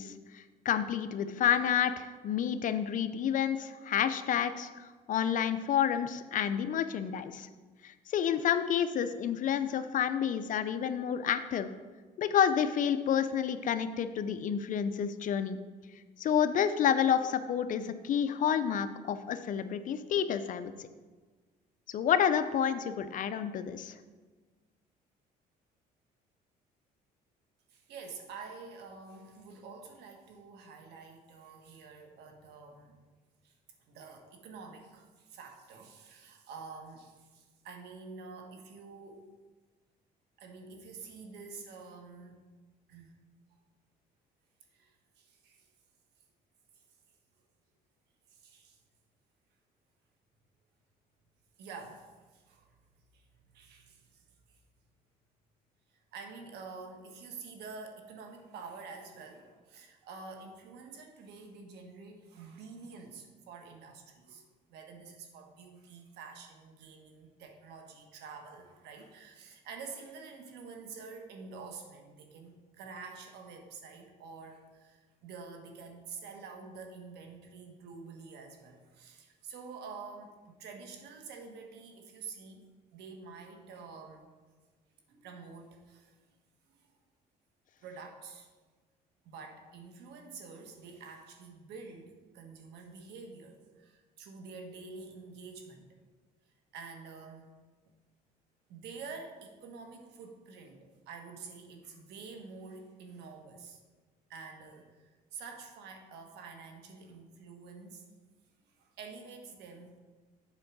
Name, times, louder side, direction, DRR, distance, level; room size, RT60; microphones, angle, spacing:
voice 1, 0.0-7.5 7.8-11.7 12.2-15.6 16.2-20.9 21.9-23.9, left 8 dB, 50° left, 11 dB, 0.5 m, -29 dB
voice 2, 27.7-33.0 33.4-33.5 33.9-39.3 40.4-42.4 42.9-43.1 44.7-45.7 48.3-48.8 51.6-52.7 53.1-53.3 53.5-54.6 56.1-64.4 64.7-84.3 85.1-86.2 86.7-86.9 87.8-88.5 89.2-95.9 96.7-97.5 98.7-103.8 104.3-108.0 108.8-110.0, right 4 dB, 80° right, 4 dB, 1.3 m, -48 dB
7.5 x 4.6 x 6.2 m, 1.3 s
cardioid pair, 110°, 17 cm